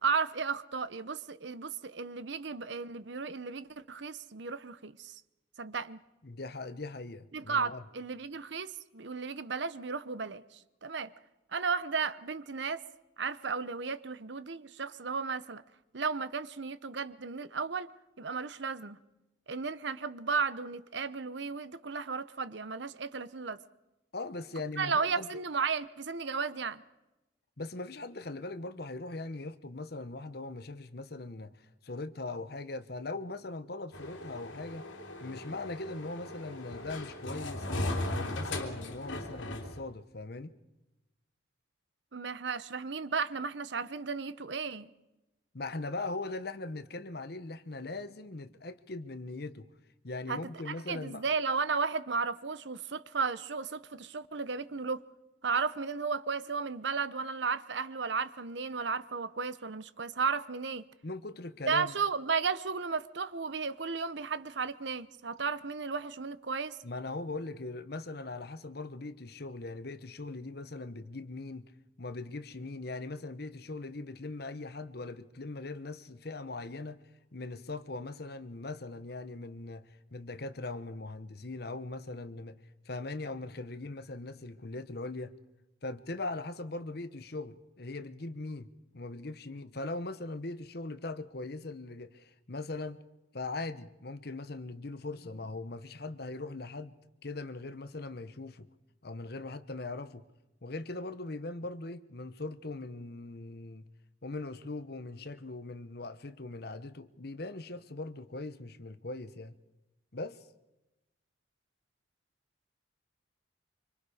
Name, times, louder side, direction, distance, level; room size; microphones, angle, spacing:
voice 1, 0.0-5.2 5.6-6.0 7.3-11.1 11.5-12.8 13.2-15.6 15.9-17.9 18.2-19.0 19.5-23.6 24.8-26.8 42.1-44.9 50.3-55.0 55.4-60.8 61.7-66.8, right 5 dB, 65° right, 0.9 m, -34 dB
voice 2, 6.2-7.8 24.1-25.3 27.6-31.6 31.8-34.9 35.2-40.5 45.5-49.7 50.0-51.2 61.0-61.9 66.8-71.7 72.0-77.0 77.3-82.6 82.8-85.3 85.8-93.0 93.3-96.9 97.2-98.7 99.0-100.2 100.6-103.9 104.2-109.6 110.1-110.4, left 2 dB, 55° left, 1.0 m, -40 dB
sound 1, 33.9-39.8, left 1 dB, 80° left, 2.9 m, -38 dB
25.5 x 25.0 x 5.0 m
head